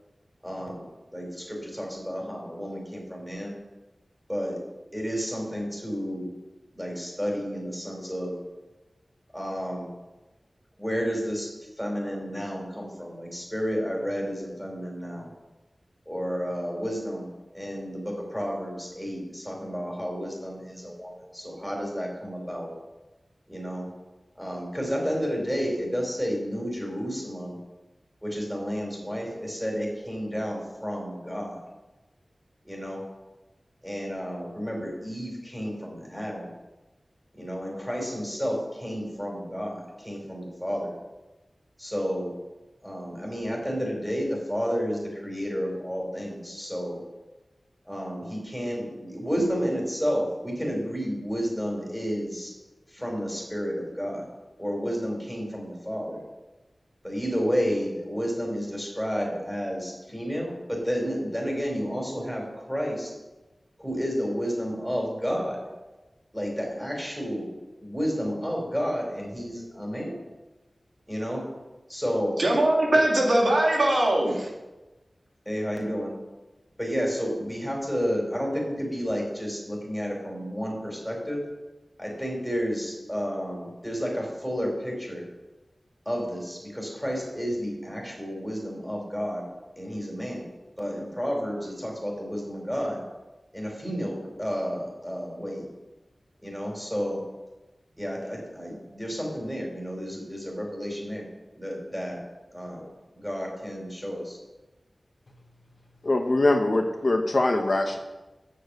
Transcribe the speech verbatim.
Um, like the scripture talks about how a woman came from man, but it is something to like study in the sense of um, where does this feminine noun come from? Like spirit, I read, is a feminine noun, or uh, wisdom in the book of Proverbs eight is talking about how wisdom is a woman. So how does that come about? You know, because um, at the end of the day, it does say New Jerusalem, which is the Lamb's wife. It said it came down from God, you know. And uh, remember, Eve came from Adam, you know, and Christ himself came from God, came from the Father. So, um, I mean, at the end of the day, the Father is the creator of all things. So um, he can, wisdom in itself, we can agree wisdom is from the Spirit of God, or wisdom came from the Father. But either way, wisdom is described as female. But then, then again, you also have Christ, who is the wisdom of God, like the actual wisdom of God, and he's a man, you know? So come on back to the Bible. Hey, how you doing? But yeah, so we have to, I don't think we could be like just looking at it from one perspective. I think there's um, there's like a fuller picture of this, because Christ is the actual wisdom of God, and he's a man. But in Proverbs, it talks about the wisdom of God in a female uh, uh, way, you know. So yeah, I, I, I, there's something there, you know. There's there's a revelation there that that uh, God can show us. Well, remember, we're we're trying to ration,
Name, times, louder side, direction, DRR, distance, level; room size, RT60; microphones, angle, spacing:
voice 1, 0.4-0.9 1.1-3.5 4.3-4.6 4.9-6.3 6.7-8.4 9.3-9.9 10.8-11.5 11.8-15.3 16.1-17.3 17.5-22.7 23.5-23.9 24.4-27.6 28.2-31.6 32.6-33.0 33.8-36.5 37.3-40.9 41.8-42.3 42.8-47.0 47.9-52.5 52.9-54.3 54.6-56.2 57.0-63.1 63.8-65.6 66.3-67.5 67.8-70.2 71.1-71.4 71.9-72.4 75.5-76.1 76.8-81.4 82.0-85.2 86.1-89.5 89.8-90.5 90.8-93.0 93.5-95.7 96.4-97.2 98.0-101.2 101.6-102.2 102.5-102.9 103.1-104.4, equal, ahead, -1 dB, 3.8 m, -31 dB
voice 2, 72.4-74.5, right 1 dB, 75° right, -1 dB, 2.0 m, -21 dB
voice 3, 106.0-108.0, left 2 dB, 50° left, 4 dB, 0.9 m, -23 dB
7.1 x 6.7 x 8.0 m, 1.1 s
wide cardioid pair, 65°, 0 cm